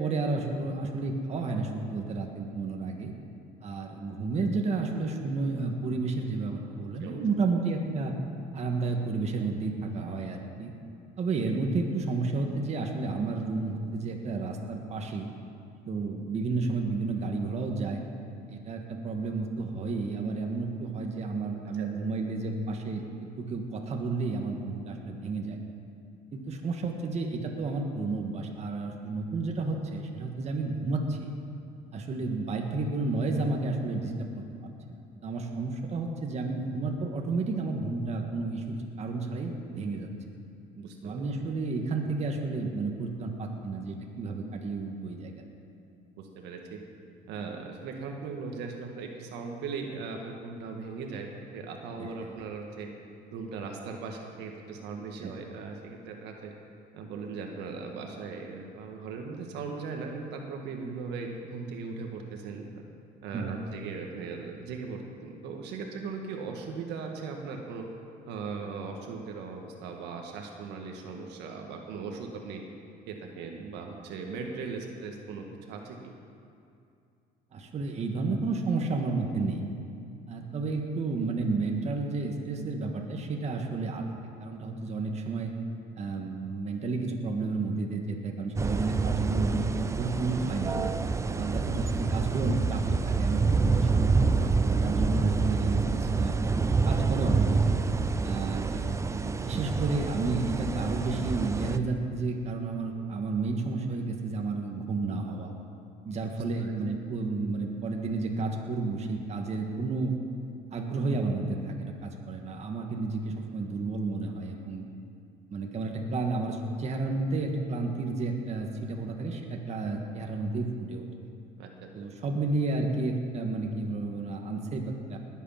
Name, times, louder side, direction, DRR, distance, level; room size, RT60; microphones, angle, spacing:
voice 1, 0.0-3.1 3.6-8.1 8.5-10.7 11.2-15.3 15.9-18.0 18.5-23.0 23.4-25.6 26.3-31.3 31.9-34.4 34.9-40.1 41.0-45.3 52.0-52.3 55.2-55.4 63.3-63.6 77.5-79.7 80.3-85.5 86.0-90.8 91.3-96.3 96.8-97.7 98.2-105.5 106.0-110.1 110.7-114.8 115.5-121.1 121.9-125.2, right 3 dB, 40° right, 2 dB, 1.7 m, -31 dB
voice 2, 40.8-41.2 46.2-46.8 47.3-52.9 53.3-56.5 56.9-62.6 63.2-67.8 68.3-72.6 73.1-76.1 106.6-106.7 121.6-121.7, right 4 dB, 80° right, 2 dB, 1.7 m, -38 dB
sound 1, 88.6-101.8, right 4 dB, 15° right, 0.5 m, -27 dB
20.0 x 8.3 x 5.8 m, 2.5 s
cardioid pair, 115°, 18 cm